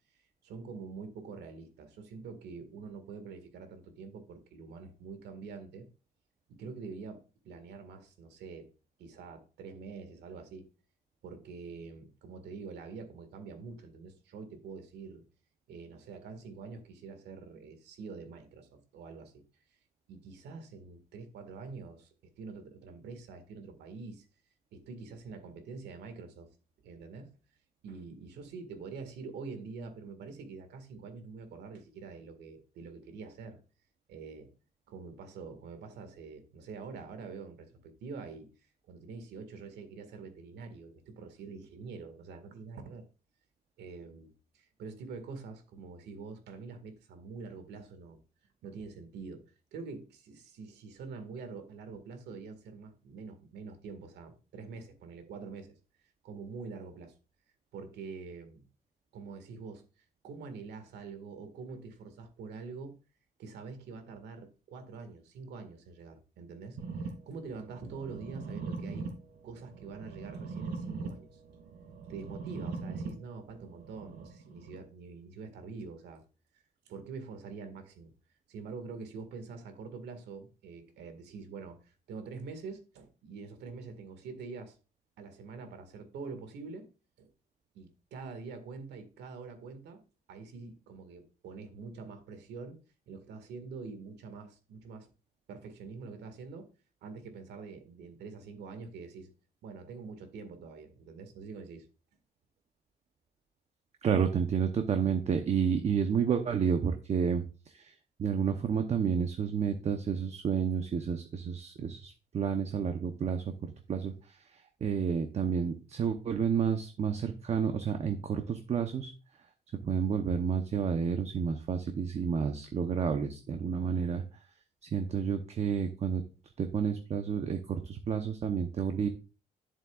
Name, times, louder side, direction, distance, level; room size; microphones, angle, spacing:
voice 1, 0.1-5.9 6.5-8.7 9.0-10.7 11.2-15.2 15.7-19.4 20.1-24.3 24.7-26.5 26.8-27.3 27.8-33.6 34.1-34.5 34.9-38.5 38.9-43.1 43.8-48.2 48.6-55.8 56.2-57.1 57.7-58.7 59.1-59.8 60.2-63.0 63.4-69.1 69.4-71.4 72.1-76.2 76.9-78.1 78.5-84.8 85.2-86.9 87.2-87.3 87.7-90.0 90.3-92.8 93.1-95.1 95.5-96.7 97.0-99.3 99.6-101.9, right 4 dB, 85° right, 1.9 m, -45 dB
sound 1, 66.8-74.7, right 4 dB, 60° right, 2.8 m, -41 dB
voice 2, 104.0-107.4 108.2-113.4 113.9-114.1 114.8-119.1 119.8-124.2 124.9-126.2 126.6-129.1, right 7 dB, 40° right, 0.8 m, -30 dB
11.0 x 7.4 x 2.4 m
cardioid pair, 135°, 17 cm